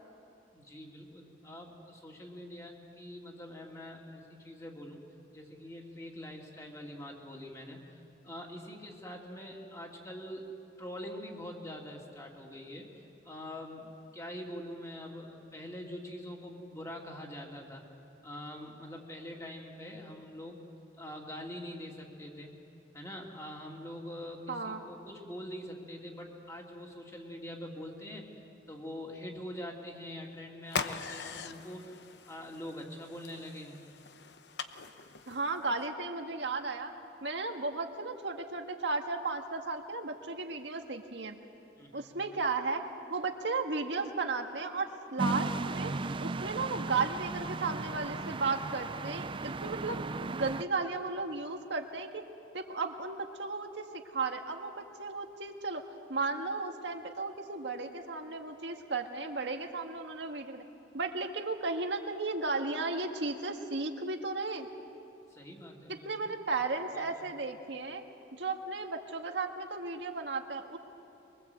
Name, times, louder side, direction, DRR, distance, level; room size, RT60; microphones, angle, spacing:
voice 1, 0.5-5.0 5.3-10.5 10.8-17.8 18.2-20.6 21.0-22.5 22.9-28.3 28.7-32.0 32.3-33.8 41.8-42.1 50.9-51.0 65.3-66.3 66.9-67.2, left 1 dB, 20° left, 0 dB, 2.8 m, -44 dB
voice 2, 24.5-24.8 35.3-36.9 37.2-41.4 41.9-45.9 46.2-50.0 50.3-52.2 52.5-53.9 54.1-60.6 60.9-64.7 65.9-68.0 68.3-70.8, right 3 dB, 80° right, 4 dB, 1.6 m, -35 dB
sound 1, 30.7-35.9, left 5 dB, 70° left, 0.9 m, -41 dB
sound 2, 45.2-50.6, right 3 dB, 30° right, 0.5 m, -36 dB
23.5 x 23.0 x 8.1 m, 2.7 s
head